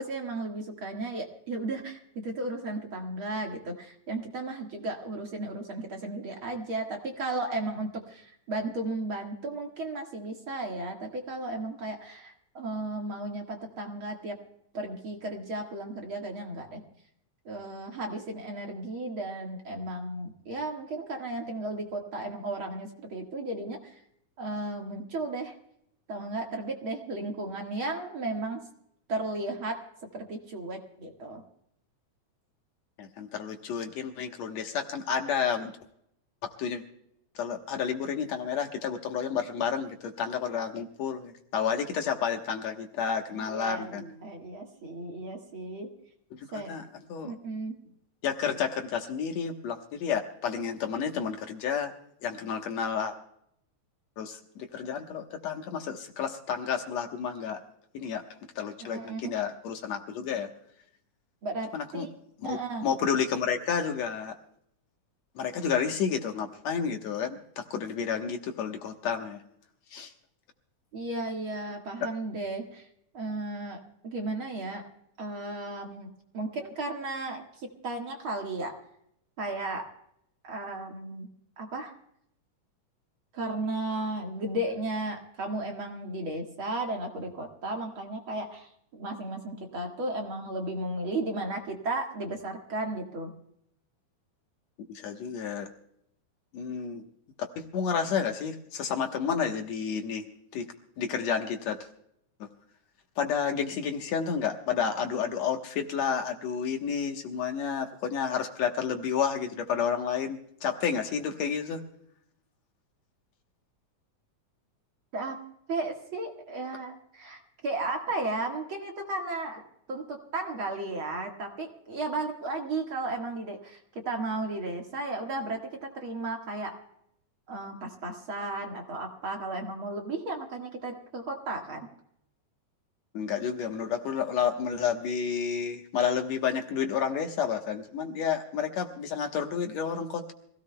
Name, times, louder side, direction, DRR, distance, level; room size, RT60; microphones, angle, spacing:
voice 1, 0.0-14.4 14.7-16.8 17.5-24.0 24.4-25.5 26.1-28.6 29.1-29.8 30.1-31.4 43.5-45.9 46.5-46.7 47.2-47.8 58.8-59.4 61.4-62.1 62.4-62.9 70.9-72.9 73.1-74.8 75.2-78.7 79.4-79.9 80.4-81.3 81.6-81.9 83.3-93.3 115.1-115.4 115.7-119.6 119.9-126.7 127.5-131.9, right 2 dB, 45° right, 2 dB, 2.3 m, -34 dB
voice 2, 33.0-35.7 36.4-36.8 37.4-44.0 46.3-46.8 47.1-47.3 48.2-51.9 52.2-53.2 54.2-57.6 57.9-58.2 58.6-60.5 61.7-62.1 62.4-64.3 65.4-69.4 69.9-70.1 94.9-95.7 96.5-97.0 97.4-100.2 100.5-100.7 101.0-101.8 103.2-111.8 133.1-140.3, left 7 dB, 65° left, 4 dB, 2.3 m, -30 dB
26.0 x 17.0 x 2.2 m, 0.74 s
omnidirectional pair, 3.5 m